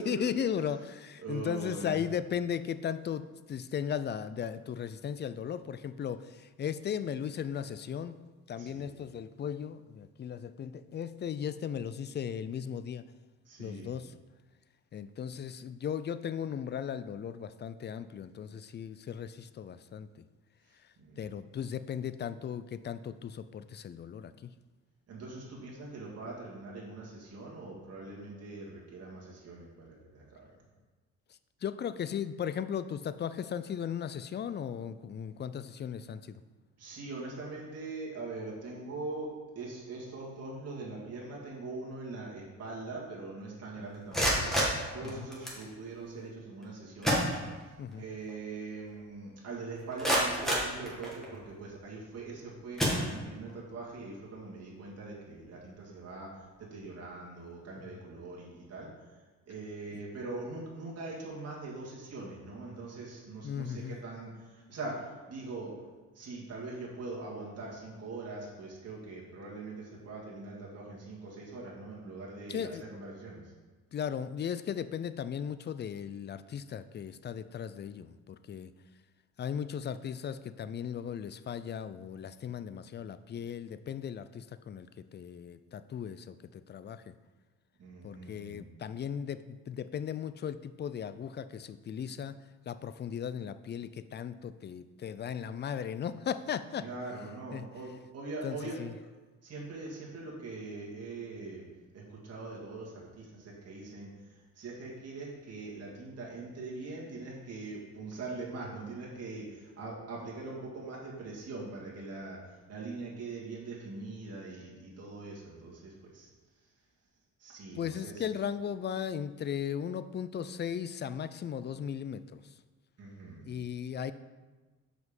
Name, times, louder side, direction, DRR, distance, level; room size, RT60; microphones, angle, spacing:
voice 1, 0.0-8.2 8.5-13.0 13.6-14.1 14.9-20.3 21.2-24.5 31.6-36.4 43.9-44.0 45.0-45.3 47.8-48.0 57.9-58.0 63.4-64.0 72.5-72.9 73.9-78.7 79.4-87.1 88.0-92.4 92.7-96.9 97.5-97.7 98.4-98.9 117.7-122.4 123.5-124.1, left 8 dB, 35° left, 13 dB, 0.4 m, -37 dB
voice 2, 1.2-1.9 8.6-8.9 13.5-13.9 21.0-21.2 25.1-30.4 36.8-44.5 44.9-47.2 47.9-52.8 53.1-56.3 56.6-58.9 59.5-65.7 66.1-73.4 87.8-88.7 96.8-98.8 99.4-101.7 101.9-104.1 104.6-112.4 112.7-116.3 117.4-118.2 123.0-123.4, right 3 dB, 55° right, -4 dB, 2.1 m, -42 dB
sound 1, 43.9-45.7 46.6-46.7 47.0-47.9 48.3-48.4 48.9-49.0 49.6-51.4 52.1-52.3 52.7-53.6, equal, ahead, 2.3 m, -30 dB
6.3 x 5.2 x 5.3 m, 1.3 s
cardioid pair, 90°, 30 cm